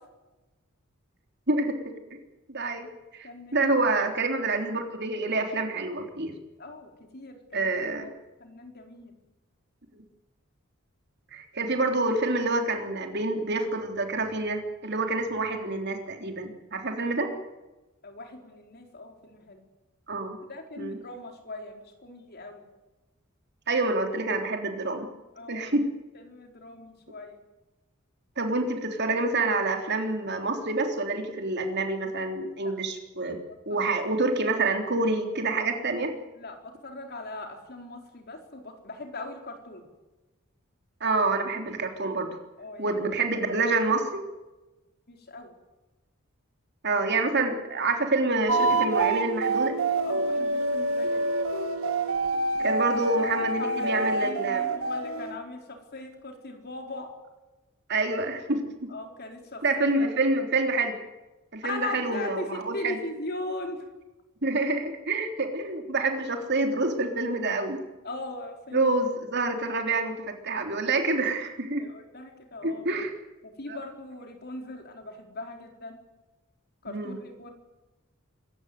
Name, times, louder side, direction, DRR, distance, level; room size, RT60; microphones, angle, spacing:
voice 1, 1.5-1.8 2.1-2.2 2.5-2.9 3.1-6.3 7.5-8.1 11.3-17.3 20.1-20.4 20.8-21.0 23.7-25.1 25.5-25.8 28.4-33.4 33.7-36.1 41.0-42.4 42.8-44.2 46.8-49.8 52.6-54.7 57.9-58.9 59.6-61.0 61.5-63.0 64.4-67.8 68.7-71.9 72.6-73.1 73.7-73.8 76.9-77.2, right 3 dB, 50° right, 4 dB, 3.5 m, -27 dB
voice 2, 3.2-3.7 4.3-4.4 6.6-8.1 8.4-9.1 18.0-19.6 20.5-22.6 25.4-25.7 26.1-27.4 32.6-32.7 33.7-34.0 36.4-39.8 42.6-43.0 45.1-45.5 50.0-51.3 52.6-52.9 53.2-53.3 53.6-57.1 58.9-60.1 61.6-63.8 68.0-68.9 71.8-72.9 73.4-76.0 76.8-77.5, left 2 dB, 50° left, 4 dB, 4.4 m, -40 dB
sound 1, 48.5-55.4, right 2 dB, 80° right, 2.0 m, -26 dB
25.5 x 15.5 x 9.5 m, 1.1 s
head